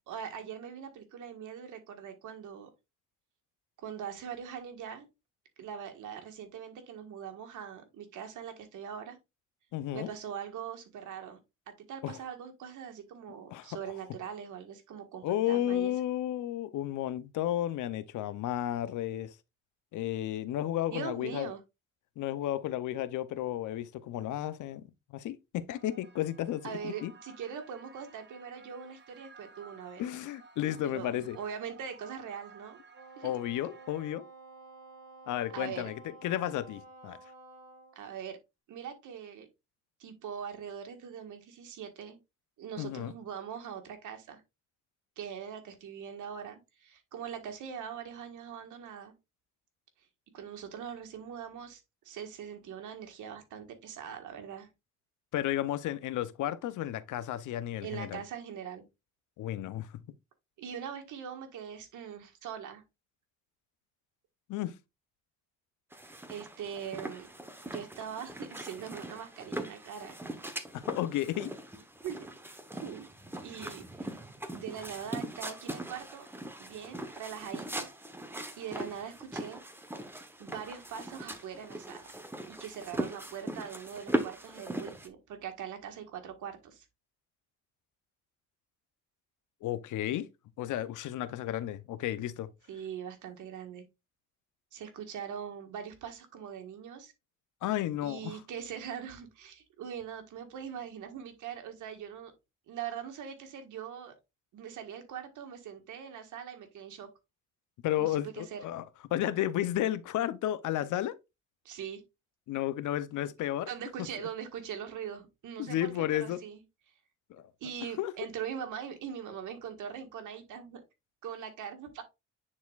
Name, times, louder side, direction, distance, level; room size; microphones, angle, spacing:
voice 1, 0.1-2.7 3.8-5.0 5.6-9.2 9.9-11.4 11.7-15.9 20.9-21.6 26.6-30.0 30.8-32.8 33.2-33.3 35.5-35.9 37.9-38.4 38.7-39.5 40.0-42.2 42.6-44.4 45.2-49.1 50.3-51.8 52.0-54.7 57.8-58.9 60.6-62.8 66.3-67.3 67.6-70.2 72.0-72.2 72.8-73.1 73.4-74.1 74.5-76.3 76.6-77.9 78.6-79.6 80.4-82.1 82.5-86.8 92.7-93.8 94.7-97.1 98.0-102.3 102.7-104.1 104.5-107.1 108.0-108.6 111.6-112.0 113.7-116.6 117.6-120.8 121.2-122.0, right 8 dB, 80° right, 1.6 m, -42 dB
voice 2, 9.7-10.1 12.0-12.2 13.5-13.7 15.2-19.4 19.9-21.5 22.2-24.8 25.1-27.1 30.0-31.4 33.2-34.3 35.3-37.2 42.8-43.1 55.3-58.2 59.4-60.0 64.5-64.8 70.7-71.5 89.6-90.3 90.6-92.5 97.6-98.4 107.8-108.8 109.1-111.1 112.5-113.7 115.6-116.4 118.0-118.1, left 12 dB, 80° left, 0.7 m, -33 dB
sound 1, 25.7-34.2, right 4 dB, 40° right, 1.2 m, -56 dB
Wind instrument woodwind instrument, 32.9-38.0, right 3 dB, 60° right, 3.3 m, -52 dB
sound 2, 65.9-85.1, right 1 dB, 5° right, 1.1 m, -40 dB
9.6 x 4.1 x 2.4 m
cardioid pair, 90°, 30 cm